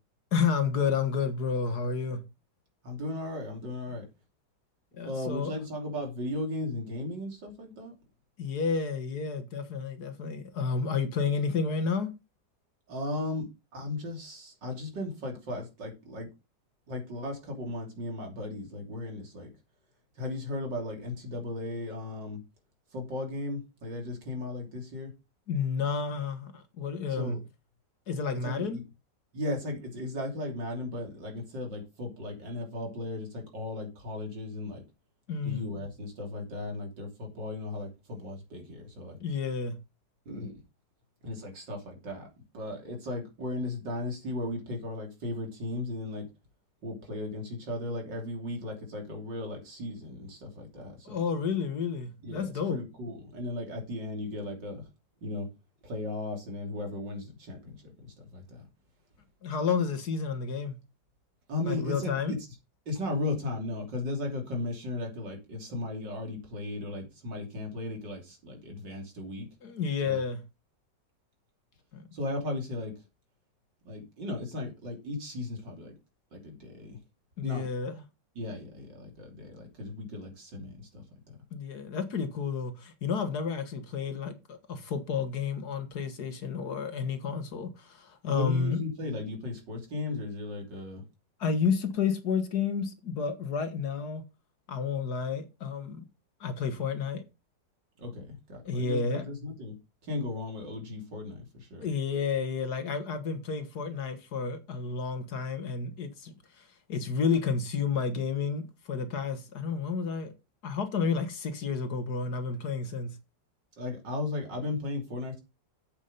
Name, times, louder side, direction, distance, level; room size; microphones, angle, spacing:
voice 1, 0.3-2.2 4.9-5.5 8.4-12.1 25.5-27.4 28.1-28.8 35.3-35.7 39.2-39.8 51.1-52.8 59.4-60.8 61.6-62.3 69.6-70.4 71.9-72.0 77.4-77.9 81.5-88.8 91.4-94.2 94.7-96.1 96.4-97.2 98.7-99.2 101.8-110.3 110.6-113.2, left 5 dB, 65° left, 1.8 m, -31 dB
voice 2, 2.8-4.1 4.9-7.9 12.9-13.5 13.7-16.3 16.9-19.5 20.2-22.4 22.9-25.1 27.1-27.4 28.4-28.8 29.3-34.8 35.5-39.2 40.3-40.6 41.2-42.3 42.5-46.3 46.8-51.2 52.2-54.9 55.2-55.5 55.8-57.8 58.0-58.6 61.5-62.1 62.9-69.5 70.0-70.2 72.1-72.9 73.9-75.9 76.3-77.0 77.4-77.7 78.4-81.4 88.3-91.0 98.0-99.7 100.0-101.9 113.8-115.4, left 2 dB, 80° right, 3.7 m, -36 dB
8.0 x 7.2 x 5.4 m
omnidirectional pair, 1.9 m